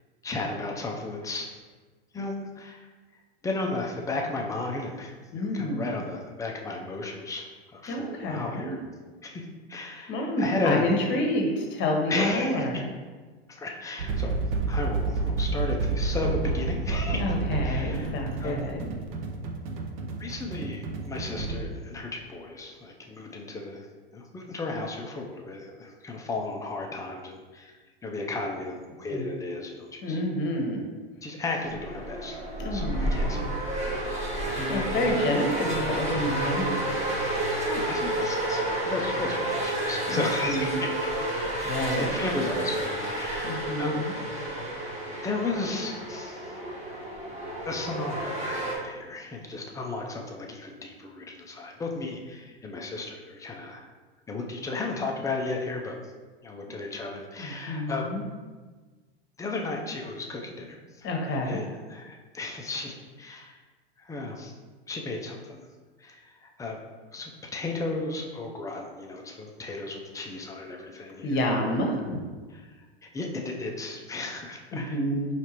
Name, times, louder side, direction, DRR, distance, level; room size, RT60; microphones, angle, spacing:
voice 1, 0.2-1.6 2.1-2.9 3.4-8.9 9.2-10.9 12.1-12.6 13.5-14.3 14.7-17.2 17.6-18.7 20.2-23.9 24.1-27.7 28.0-30.2 31.2-34.2 34.5-34.9 37.7-41.0 41.6-44.0 45.2-46.4 47.7-53.8 54.3-55.9 56.4-58.1 59.4-63.6 64.0-64.5 64.9-65.6 66.0-66.8 67.1-71.5 72.5-72.7 73.0-75.0, left 3 dB, 10° left, 1 dB, 0.4 m, -34 dB
voice 2, 5.3-5.9 7.9-8.7 10.1-12.8 17.2-18.9 29.1-29.2 30.0-30.8 32.6-33.6 34.7-36.8 40.1-40.8 41.3-42.2 43.4-44.1 57.4-58.2 61.0-61.6 71.2-72.2 74.7-75.3, left 1 dB, 35° left, 1 dB, 1.0 m, -29 dB
sound 1, 14.0-21.7, right 3 dB, 50° right, 0.6 m, -30 dB
sound 2, 31.6-48.7, right 1 dB, 20° right, 1.2 m, -30 dB
4.6 x 3.3 x 2.9 m, 1.4 s
hypercardioid pair, 105°, 32 cm